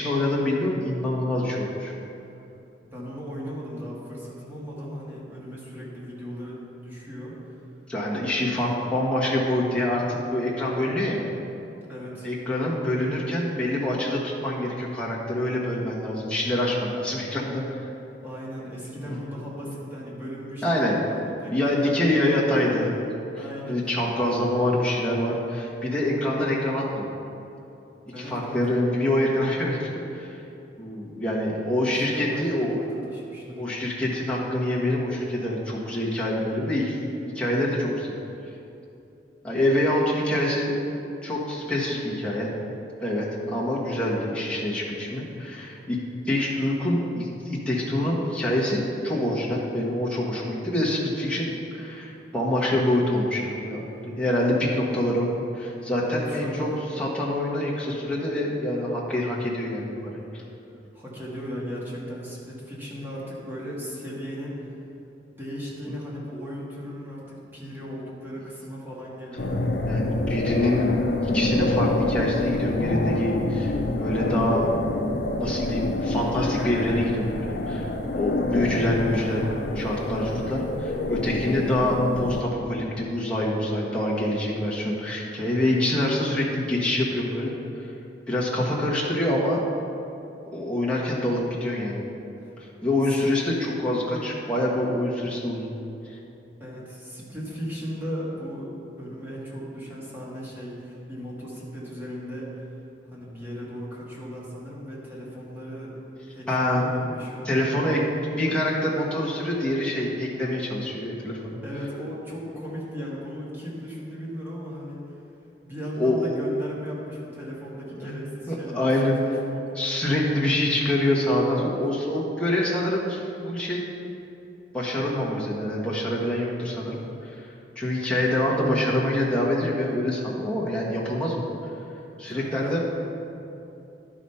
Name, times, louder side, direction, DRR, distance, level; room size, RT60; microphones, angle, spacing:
voice 1, 0.0-1.9 7.9-11.2 12.2-17.9 19.1-19.2 19.6-19.7 20.6-21.0 21.5-23.0 23.7-27.1 28.2-30.4 30.8-32.8 33.6-37.0 37.3-38.1 39.4-40.7 41.2-42.5 43.0-46.0 46.2-55.3 55.5-60.4 65.9-66.0 68.6-68.7 69.9-74.8 75.4-77.9 78.1-79.5 79.7-87.5 87.8-87.9 88.3-89.6 90.4-92.1 92.8-95.7 96.1-96.2 106.5-106.8 107.4-108.0 108.3-111.6 116.0-116.3 118.0-118.1 118.5-119.1 119.8-123.8 124.7-127.0 127.2-131.4 132.2-132.8, left 1 dB, 5° left, -6 dB, 1.5 m, -26 dB
voice 2, 2.8-7.3 8.6-8.8 11.9-12.3 18.2-22.6 23.3-23.9 28.1-28.6 31.7-33.7 53.9-54.0 56.0-56.9 60.9-64.5 65.3-70.0 92.4-92.5 96.6-102.5 103.1-106.0 106.3-107.9 111.6-115.0 115.6-120.3 121.6-121.7 132.2-132.9, equal, 10° right, -6 dB, 2.1 m, -37 dB
sound 1, 69.4-82.4, left 2 dB, 70° left, 0.7 m, -27 dB
11.0 x 5.1 x 5.6 m, 2.8 s
head